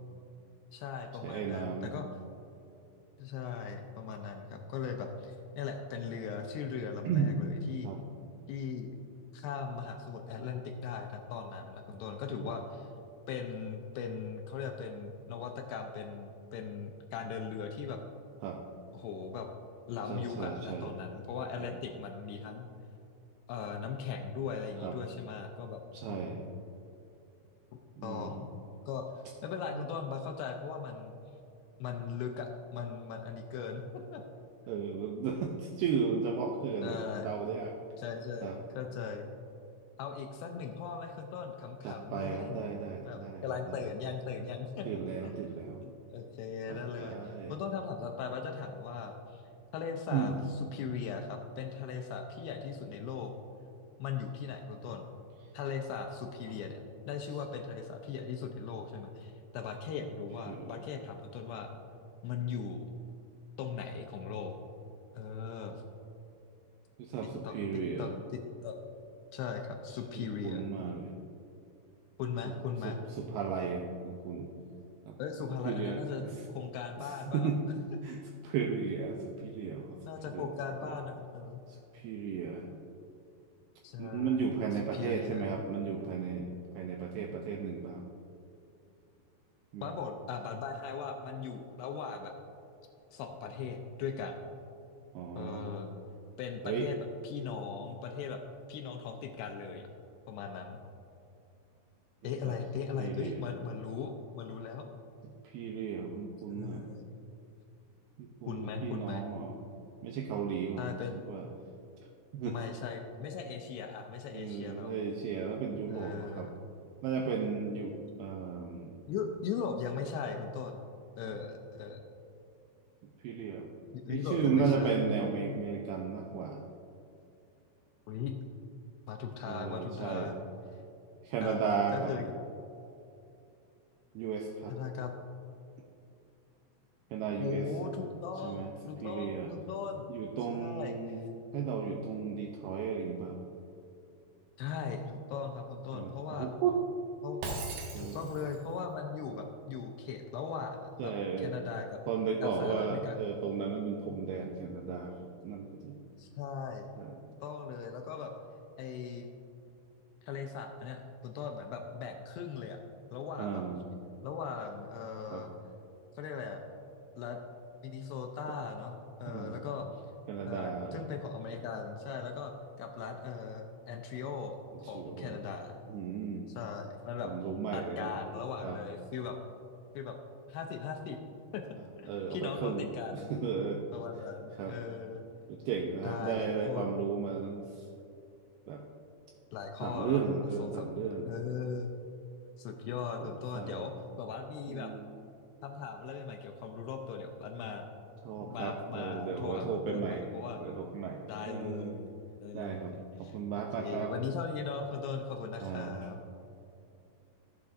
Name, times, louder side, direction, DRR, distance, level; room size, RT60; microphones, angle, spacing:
voice 1, 0.7-2.1 3.2-7.9 8.5-9.0 9.3-12.9 13.3-18.0 18.9-19.5 19.9-22.7 23.5-25.8 26.1-26.6 28.0-28.5 28.9-29.1 29.4-31.1 31.8-34.2 36.8-37.3 38.0-39.3 40.0-42.6 43.0-44.9 45.2-45.4 45.8-49.4 49.7-53.3 54.0-55.1 55.5-56.8 57.1-61.7 62.2-62.9 63.6-64.5 65.1-65.8 67.4-68.8 69.3-70.7 72.2-73.0 75.2-76.2 76.5-77.5 80.0-81.6 83.8-84.4 84.7-85.5 89.8-92.3 93.1-94.4 95.4-95.9 96.4-97.0 97.2-98.4 98.7-99.9 100.3-100.8 102.2-104.9 106.5-107.0 108.5-109.3 110.8-111.2 112.4-115.0 115.9-116.5 119.1-120.8 121.2-122.0 123.9-125.1 128.1-128.3 129.1-130.5 131.4-131.6 131.9-132.3 134.7-135.1 137.4-140.1 140.5-141.3 144.6-146.5 147.2-147.4 147.9-152.0 152.4-153.2 156.2-156.9 157.3-158.3 158.8-159.3 160.2-162.8 163.1-163.6 164.2-165.5 166.1-166.6 167.2-167.4 167.8-169.9 170.5-172.5 172.8-175.8 176.6-177.3 177.7-179.4 179.9-180.2 180.5-181.2 181.5-181.7 182.0-183.4 183.9-185.3 186.0-187.0 189.5-190.2 190.6-190.9 191.3-191.9 192.6-193.9 194.2-194.9 195.6-197.8 198.4-200.6 201.3-203.4 203.8-206.2, left 6 dB, 80° left, 4 dB, 2.5 m, -39 dB
voice 2, 1.2-2.0 7.1-7.4 7.8-8.0 12.3-12.5 18.4-18.6 20.1-20.9 21.6-21.7 24.8-25.0 25.9-26.4 28.0-28.4 29.7-29.8 34.7-37.0 37.2-37.7 38.4-38.6 41.8-43.8 44.9-45.8 46.7-47.6 50.1-50.4 60.5-60.7 67.0-68.1 70.2-71.1 72.5-72.6 72.8-74.5 75.1-75.2 75.6-76.4 77.0-77.6 78.0-80.0 80.3-80.5 80.8-80.9 81.9-82.7 84.0-86.5 86.7-88.0 89.7-89.9 95.2-95.8 96.6-96.9 102.2-102.6 103.0-103.4 105.4-106.8 108.2-109.5 110.0-110.8 111.3-111.5 112.3-112.6 114.3-116.5 117.0-118.9 121.3-121.4 123.2-123.7 124.1-126.6 129.5-130.3 131.2-132.1 134.2-134.8 137.1-137.7 138.4-138.7 139.0-139.5 140.1-141.2 141.5-143.4 145.9-146.8 147.9-148.3 151.0-151.6 152.1-156.0 157.0-157.1 163.4-163.8 165.3-165.4 169.3-169.6 170.3-171.0 174.8-175.4 175.9-176.5 177.2-178.1 178.6-178.8 182.1-183.8 184.6-184.8 185.5-187.7 188.7-188.8 189.8-191.3 193.3-193.9 194.7-195.1 198.3-200.3 200.6-202.0 202.5-202.9 203.2-204.1 205.6-206.0, right 6 dB, 90° right, 1 dB, 2.3 m, -35 dB
Shatter, 147.4-148.6, right 2 dB, 70° right, 3.3 m, -39 dB
14.0 x 8.1 x 2.5 m, 2.6 s
omnidirectional pair, 5.2 m